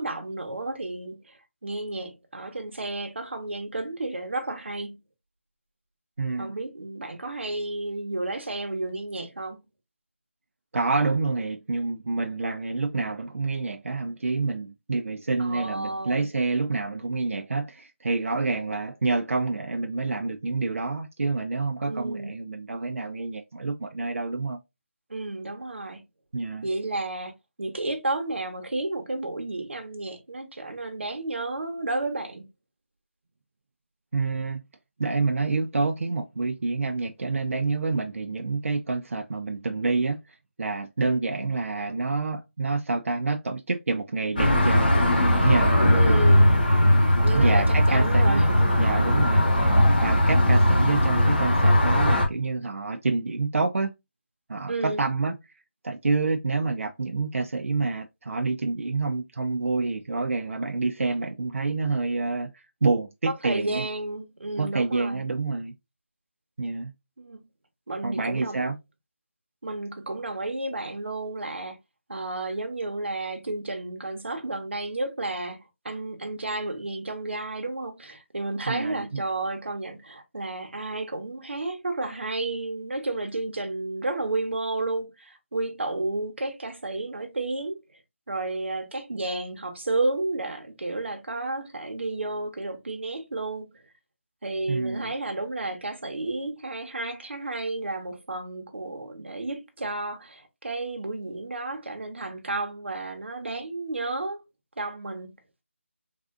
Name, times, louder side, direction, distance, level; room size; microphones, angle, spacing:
voice 1, 0.0-5.0 6.4-9.6 15.4-16.3 21.9-22.3 25.1-26.0 26.6-27.3 27.6-32.5 45.9-46.6 47.2-48.8 54.7-55.1 63.2-65.2 67.2-67.5 67.9-68.7 69.6-71.8 72.1-88.0 88.3-93.8 94.4-104.4 104.8-105.3, right 2 dB, 60° right, 0.8 m, -32 dB
voice 2, 6.2-6.5 10.7-24.6 26.3-26.7 34.1-34.6 35.0-44.9 45.4-45.8 47.4-48.4 48.8-49.7 50.0-53.9 54.5-55.3 55.8-63.9 64.6-65.7 66.6-66.9 68.0-68.8 78.7-79.2 94.7-95.1, right 3 dB, 90° right, 0.4 m, -28 dB
sound 1, 44.4-52.3, left 1 dB, 40° left, 0.9 m, -19 dB
3.5 x 2.4 x 2.4 m
figure-of-eight pair, 180°, 7 cm